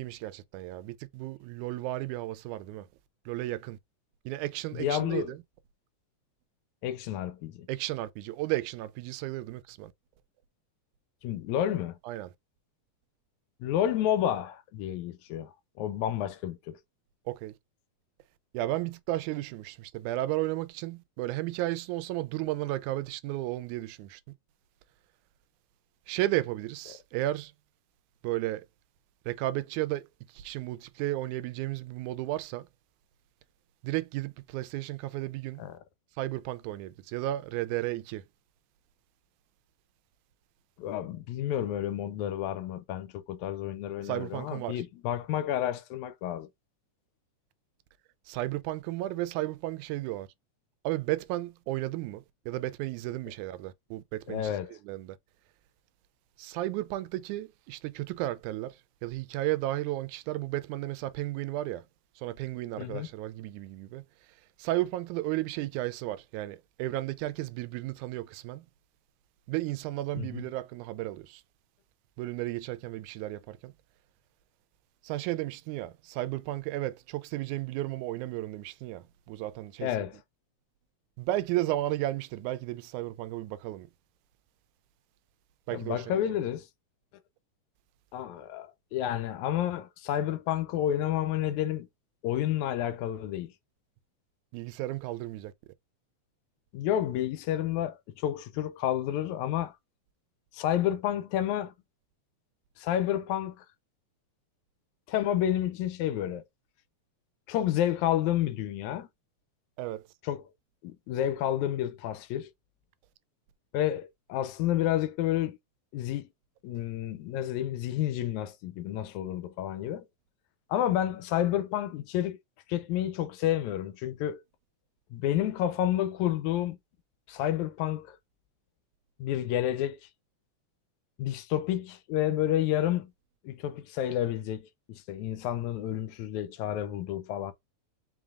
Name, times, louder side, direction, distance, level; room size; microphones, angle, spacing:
voice 1, 0.0-2.9 3.3-3.8 4.3-5.4 7.7-9.9 12.1-12.3 17.3-17.5 18.5-24.2 26.1-27.5 28.2-28.7 29.3-32.7 33.8-35.7 36.2-38.2 44.0-44.8 48.3-50.3 50.8-55.2 56.4-61.9 62.2-64.0 64.6-68.7 69.5-71.4 72.2-73.7 75.0-80.1 81.2-83.9 85.7-86.2 94.5-95.5 109.8-110.1, right 16 dB, 85° right, 2.0 m, -33 dB
voice 2, 4.7-5.3 6.8-7.7 11.2-12.0 13.6-16.8 35.6-35.7 40.8-46.5 54.3-54.7 62.8-63.1 70.2-70.5 79.8-80.2 85.7-86.7 88.1-91.9 92.2-93.5 96.7-99.8 100.5-101.7 102.8-103.7 105.1-106.4 107.5-109.1 110.2-110.4 110.8-112.5 113.7-115.6 115.9-116.3 116.6-120.1 120.7-122.4 122.7-124.4 125.1-126.8 127.3-128.2 129.2-130.0 131.2-133.1 133.4-137.5, left 11 dB, 80° left, 1.9 m, -30 dB
5.0 x 3.9 x 2.4 m
omnidirectional pair, 3.5 m